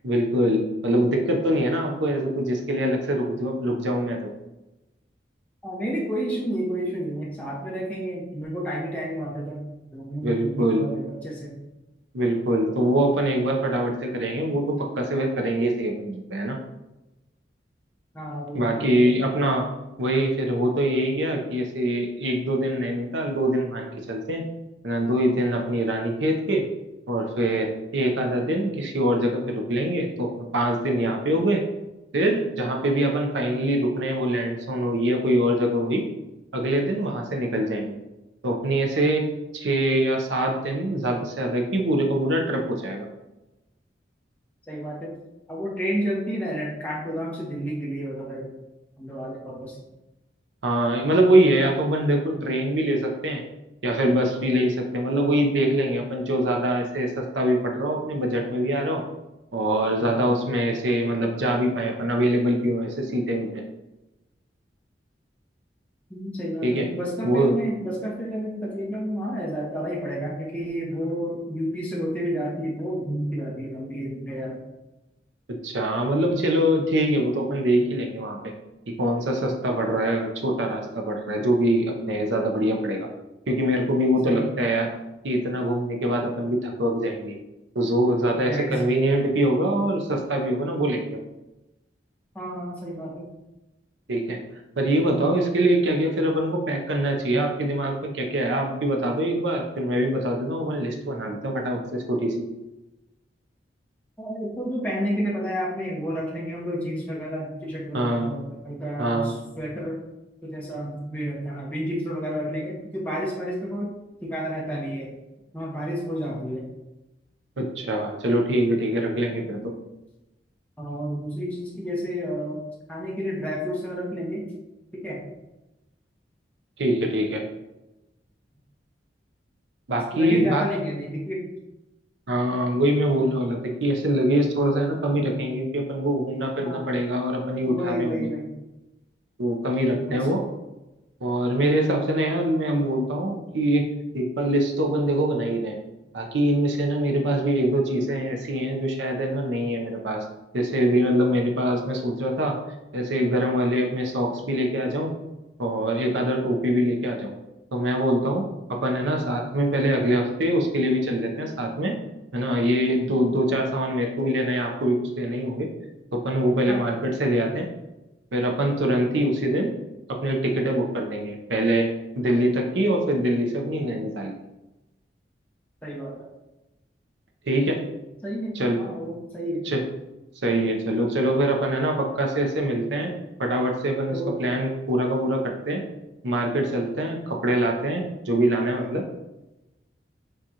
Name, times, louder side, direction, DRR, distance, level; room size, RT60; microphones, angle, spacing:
voice 1, 0.0-4.2 10.2-10.9 12.1-16.6 18.5-19.7 20.0-24.4 24.8-26.6 27.1-31.6 32.1-36.0 36.5-37.9 38.4-39.3 39.5-43.1 50.6-53.4 53.8-59.0 59.5-63.6 66.6-66.9 67.2-67.5 75.5-78.5 79.0-83.1 83.5-84.9 85.2-87.4 87.7-91.2 94.1-94.4 94.8-102.4 107.9-108.3 109.0-109.3 117.6-119.7 126.8-127.4 129.9-130.6 132.3-138.3 139.4-140.4 141.2-143.9 144.1-145.8 146.1-150.2 150.5-152.6 152.9-155.1 155.6-157.3 157.7-158.4 158.7-162.0 162.3-165.7 166.1-167.7 168.3-169.7 170.1-171.9 172.2-174.3 177.5-177.8 178.5-178.8 179.7-179.8 180.4-183.1 183.4-185.8 186.2-189.0, right 1 dB, 90° right, 2 dB, 0.8 m, -24 dB
voice 2, 5.6-9.6 9.9-11.6 18.1-19.4 44.7-45.1 45.5-48.5 49.0-49.8 60.0-60.3 66.1-74.6 84.2-84.5 88.3-88.8 92.3-93.3 104.2-110.0 110.4-113.9 114.2-115.1 115.5-116.7 120.8-122.6 122.9-124.4 124.9-125.2 130.1-131.4 136.6-136.9 137.7-138.5 139.9-140.4 141.6-142.0 166.7-167.2 175.8-176.3 178.2-179.7 184.1-184.3, equal, 10° left, -5 dB, 1.0 m, -30 dB
7.4 x 2.5 x 2.9 m, 1.0 s
head